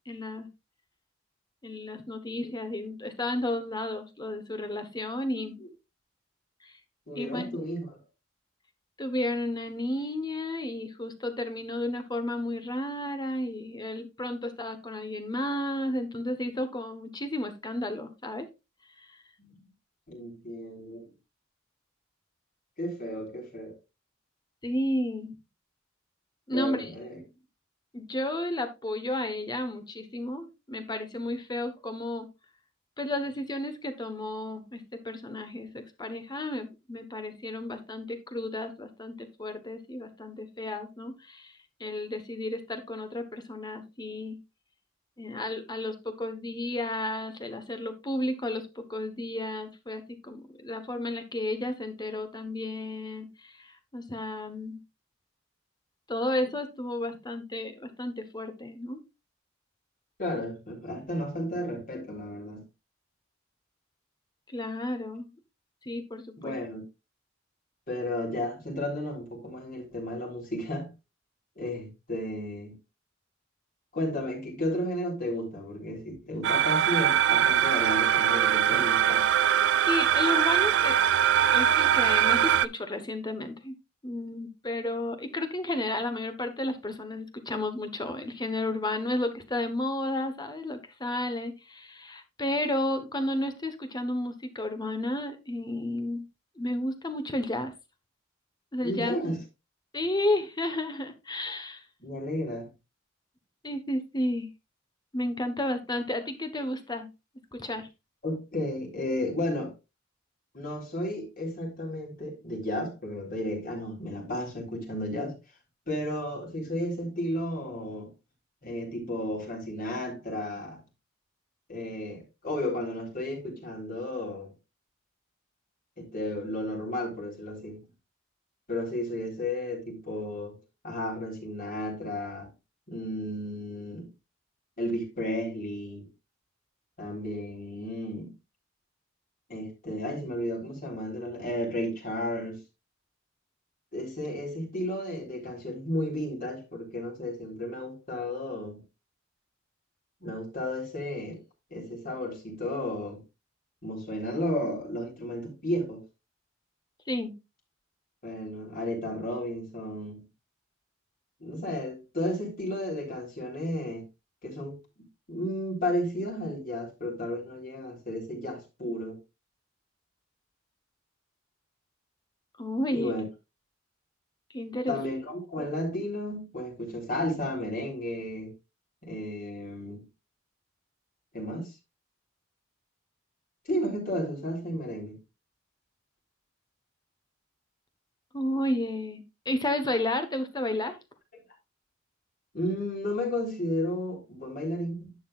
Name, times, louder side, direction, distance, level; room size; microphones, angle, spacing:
voice 1, 0.1-0.5 1.6-5.6 6.6-6.8 7.2-7.6 9.0-18.5 19.0-19.2 24.6-25.3 26.5-27.2 27.9-32.3 33.0-44.4 45.2-54.8 56.1-59.0 64.5-65.3 65.8-66.6 79.9-81.0 81.5-83.7 84.0-96.2 96.6-97.7 98.7-99.2 99.9-101.8 103.6-104.5 105.1-107.1 107.5-107.9 157.1-157.3 172.6-173.1 174.5-175.0 188.3-191.0, left 1 dB, 20° left, 1.1 m, -32 dB
voice 2, 5.4-5.7 7.1-8.0 19.4-19.6 20.1-21.1 22.8-23.8 26.5-27.2 60.2-62.6 66.4-66.8 67.9-70.9 71.6-72.8 73.9-79.3 98.8-99.4 102.0-102.7 108.2-109.7 110.5-115.4 115.9-118.1 118.6-120.8 121.7-124.5 126.0-127.8 128.7-130.6 130.8-132.5 132.9-134.1 134.8-136.1 137.0-138.3 139.5-142.6 143.9-148.8 150.2-151.4 151.7-153.2 153.8-156.0 158.2-160.2 161.4-164.0 164.4-164.8 165.3-169.2 172.9-173.2 174.9-178.5 179.0-180.0 181.3-181.7 183.7-185.2 192.5-195.1, left 1 dB, 45° left, 3.7 m, -33 dB
sound 1, 76.4-82.7, right 10 dB, 65° right, 0.4 m, -22 dB
11.0 x 7.8 x 2.4 m
head